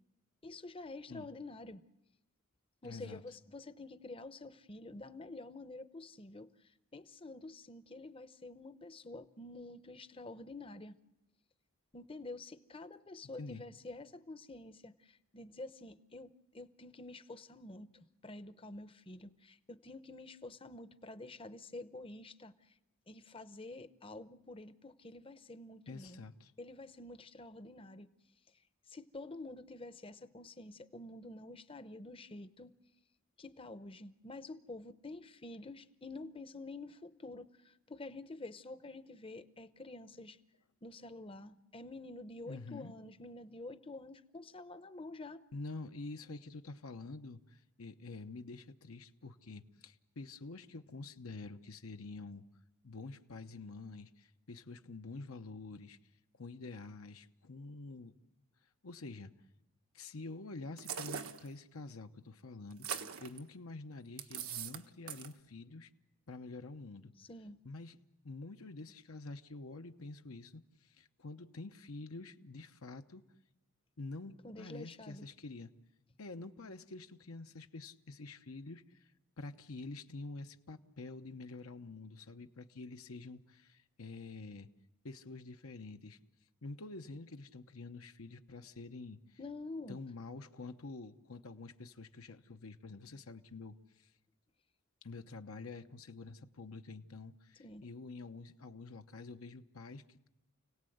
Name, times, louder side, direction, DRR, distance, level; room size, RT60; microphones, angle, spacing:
voice 1, 0.4-1.8 2.8-11.0 11.9-22.7 23.1-26.3 26.6-28.1 28.9-32.7 33.4-40.4 40.8-45.4 67.2-67.6 74.4-75.3 89.4-90.0 97.6-97.9, left 2 dB, 25° left, 12 dB, 0.8 m, -48 dB
voice 2, 2.8-3.2 13.4-13.6 25.9-26.5 42.4-42.9 45.5-52.4 52.8-56.0 56.3-58.1 58.8-59.3 59.9-65.9 66.3-67.1 67.6-68.0 68.2-73.2 74.0-75.7 76.2-79.1 79.4-84.7 85.0-86.2 86.6-89.4 89.9-94.1 95.0-100.3, left 3 dB, 80° left, 7 dB, 1.0 m, -48 dB
sound 1, 60.8-61.5 62.7-63.4 64.2-64.8 65.1-65.3, right 8 dB, 90° right, 1.4 m, -41 dB
29.5 x 18.0 x 7.9 m, 0.94 s
head